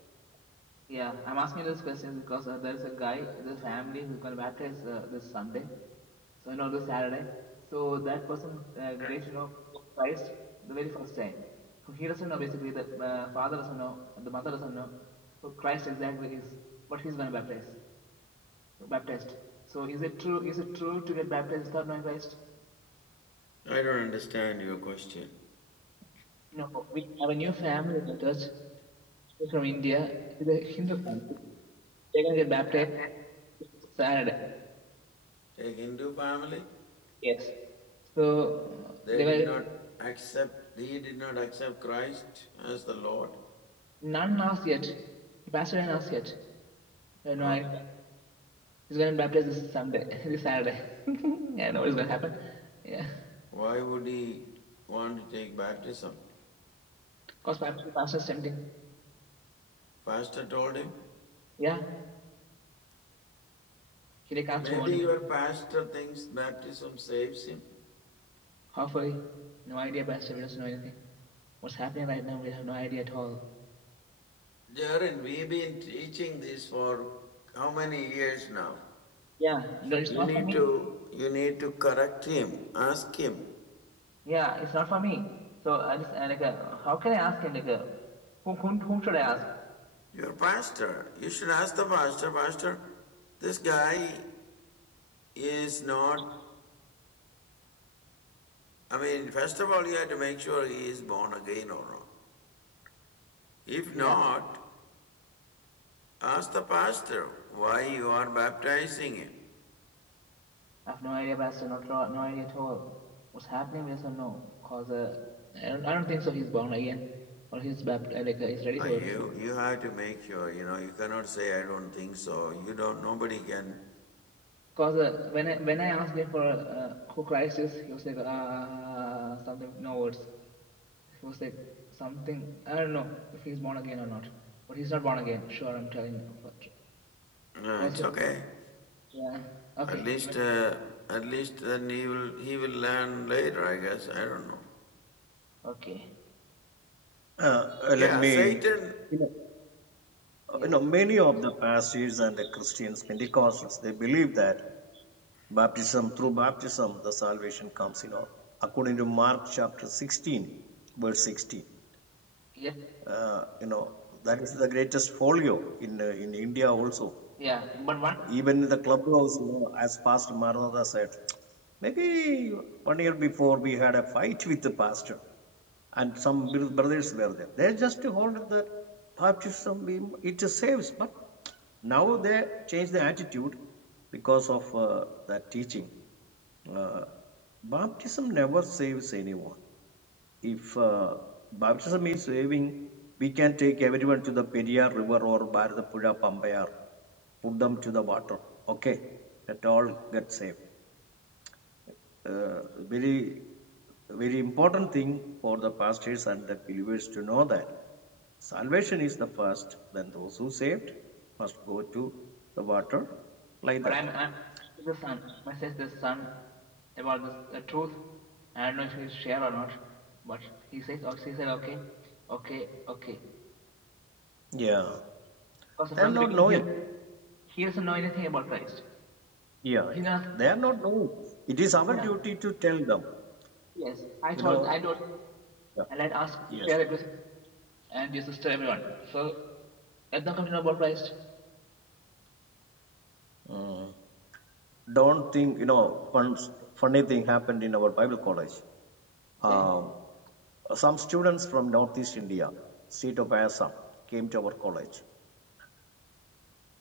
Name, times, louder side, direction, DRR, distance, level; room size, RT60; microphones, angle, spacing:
voice 1, 0.9-5.7 6.4-7.3 7.7-9.5 10.0-10.3 10.6-11.4 11.9-14.9 15.4-16.5 16.9-17.7 18.8-19.3 19.7-22.3 26.5-28.5 29.4-30.1 30.4-31.3 32.1-32.9 34.0-34.3 37.2-37.5 38.2-39.5 44.0-44.9 45.5-46.4 47.2-47.6 48.9-53.2 57.4-58.6 61.6-61.9 64.3-65.1 68.7-69.2 69.7-71.0 71.6-73.4 79.4-80.5 84.3-85.2 85.6-87.9 88.4-89.4 103.9-104.1 110.9-112.9 113.3-115.2 115.5-117.1 117.5-119.1 124.8-130.2 131.2-131.6 132.0-134.3 134.7-136.5 137.8-138.0 139.1-139.5 139.8-140.3 145.6-146.1 150.5-150.7 152.4-152.5 153.2-153.3 162.5-162.7 167.4-168.1 213.8-214.3 214.8-216.3 217.0-218.0 218.5-219.8 220.2-221.8 222.3-223.2 225.8-226.6 227.5-228.8 229.9-230.3 231.9-232.1 233.8-235.0 235.9-237.0 237.9-239.4 240.1-241.1 249.5-249.7, right 2 dB, 35° right, 3 dB, 2.1 m, -32 dB
voice 2, 23.6-25.3 32.7-33.1 35.6-36.6 39.0-39.6 40.0-43.3 47.4-47.6 53.5-54.4 54.9-56.2 60.1-60.9 64.6-67.6 74.7-77.1 77.5-78.8 80.1-83.4 90.1-92.8 93.4-94.2 95.4-96.3 98.9-102.0 103.7-104.4 106.2-109.3 118.8-123.8 137.5-138.4 139.9-140.8 141.1-144.6 148.0-148.9, left 3 dB, 80° left, 11 dB, 1.3 m, -31 dB
voice 3, 147.4-148.6 149.1-149.3 150.5-154.6 155.5-158.3 158.6-160.5 161.0-161.6 163.1-163.9 164.2-167.1 168.3-171.1 171.8-175.2 175.9-178.7 179.2-181.1 181.8-183.5 184.1-185.9 186.7-187.1 187.6-189.5 190.4-191.2 191.5-192.7 193.2-196.7 197.4-198.4 198.7-199.0 199.5-200.6 202.2-203.4 204.1-207.6 208.5-209.6 209.9-210.8 211.4-212.1 212.6-213.1 213.6-214.0 224.5-225.0 226.0-226.6 229.6-231.1 231.5-233.0 234.4-234.7 235.8-235.9 236.5-236.7 243.5-243.9 244.9-246.5 246.8-248.5 249.4-249.9 250.6-252.5 252.9-253.7 254.1-254.9, right 3 dB, 65° right, 12 dB, 0.8 m, -27 dB
29.0 x 23.5 x 7.3 m, 1.3 s
head